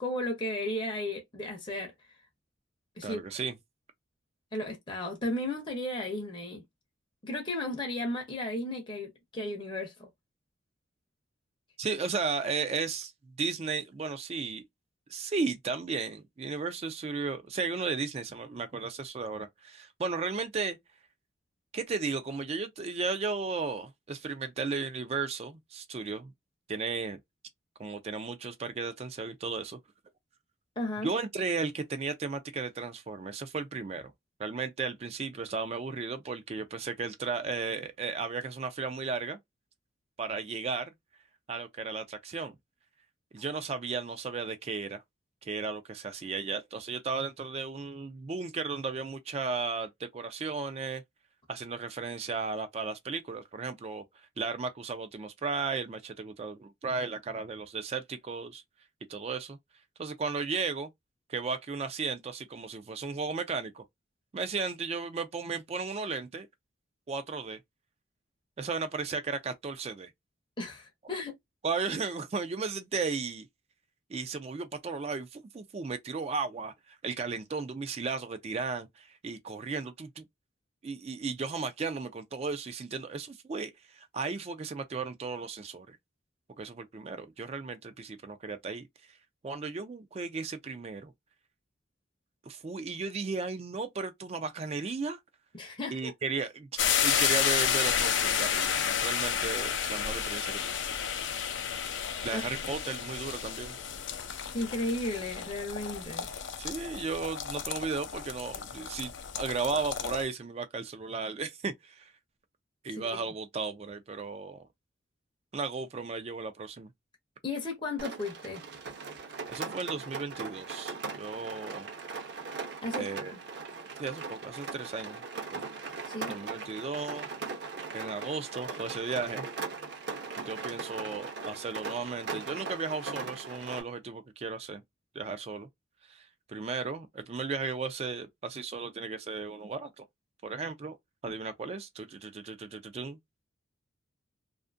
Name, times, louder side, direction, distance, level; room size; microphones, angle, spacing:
voice 1, 0.0-1.9 3.0-3.2 4.5-6.6 7.2-10.1 30.8-31.1 70.6-71.3 95.5-96.1 102.3-102.4 104.5-106.3 113.0-113.2 117.4-118.6 122.8-123.4 126.1-126.4, left 1 dB, 25° left, 0.6 m, -34 dB
voice 2, 3.0-3.5 11.8-13.1 13.4-14.6 15.1-20.8 21.7-26.3 26.7-27.2 27.8-29.8 31.0-34.1 34.4-39.4 40.2-40.9 41.5-42.6 43.3-45.0 45.4-51.0 51.5-54.0 54.4-58.6 59.1-59.6 60.0-60.9 61.3-63.8 64.3-66.5 67.1-67.6 68.6-70.1 71.6-73.5 74.1-80.2 80.8-86.0 86.6-88.9 89.4-91.1 92.5-95.2 95.9-96.7 97.0-100.8 102.2-103.8 106.6-112.1 112.8-114.7 115.5-116.9 119.5-121.9 123.0-123.4 124.0-125.2 125.5-125.6 126.3-127.3 127.9-129.5 130.4-134.8 135.1-135.7 136.1-140.0 140.4-141.0 141.2-143.2, right 4 dB, 30° right, 0.3 m, -35 dB
sound 1, 96.8-110.2, left 8 dB, 70° left, 0.5 m, -31 dB
Rain, 118.0-133.8, right 4 dB, 55° right, 0.7 m, -39 dB
2.5 x 2.5 x 2.4 m
head